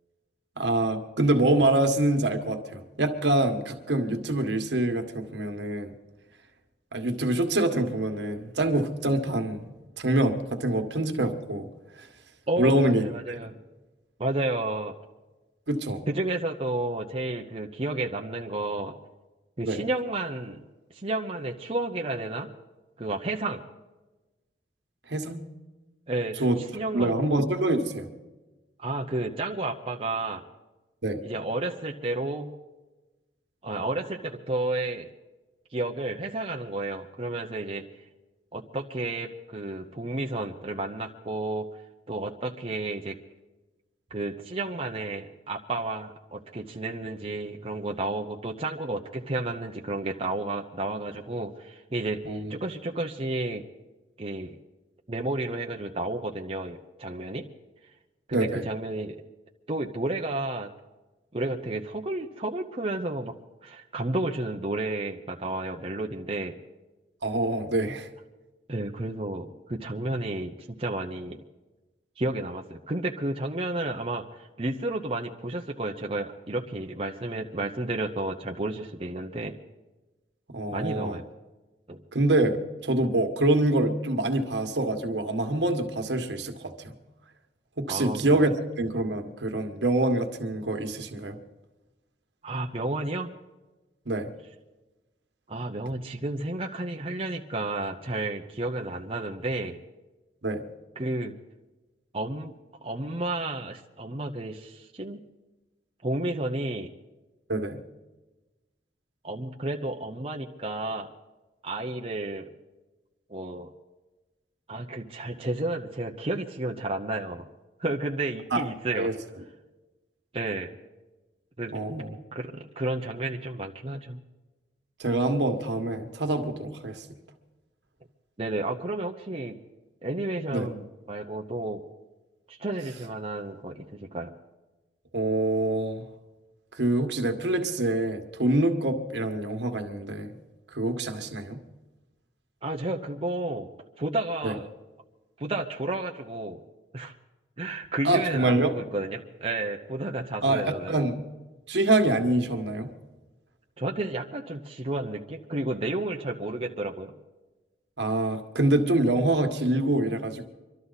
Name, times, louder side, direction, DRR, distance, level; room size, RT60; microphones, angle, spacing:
voice 1, 0.6-5.9 6.9-9.7 10.0-11.7 12.0-12.1 12.6-13.1 15.7-16.0 19.6-19.8 25.1-25.4 26.4-26.6 26.9-28.1 31.0-31.2 52.2-52.5 58.3-58.6 67.2-68.1 80.5-81.2 82.1-86.9 87.8-91.4 94.0-94.3 100.4-100.6 107.5-107.8 118.5-118.6 118.9-119.1 121.7-122.2 125.0-127.0 130.5-130.7 135.1-136.0 136.7-140.3 140.7-141.6 144.4-144.5 148.0-148.7 150.4-151.1 151.7-152.9 158.0-160.5, right 1 dB, 75° right, 5 dB, 1.6 m, -25 dB
voice 2, 12.5-13.5 14.2-15.0 16.1-18.9 19.6-20.6 20.9-22.5 23.0-23.6 26.1-27.1 28.8-30.4 31.2-32.5 33.6-35.1 35.7-37.8 38.5-41.8 42.1-43.2 44.1-53.6 54.2-54.6 55.1-57.4 58.3-59.1 59.7-60.7 61.3-63.3 63.6-66.5 68.7-71.4 72.2-79.5 80.7-81.2 81.9-82.0 87.9-88.4 92.4-93.3 95.5-99.8 101.0-101.3 102.1-102.5 102.8-105.2 106.0-106.9 109.2-111.1 111.6-112.5 113.3-113.7 114.7-117.5 117.8-119.1 120.3-120.7 121.6-121.8 122.3-124.2 128.4-129.6 130.0-131.8 132.5-134.3 142.6-143.7 144.0-144.7 145.4-146.6 146.9-147.1 147.6-151.0 153.8-157.1, right 2 dB, 30° right, 1 dB, 0.8 m, -31 dB
24.0 x 13.0 x 4.1 m, 1.1 s
head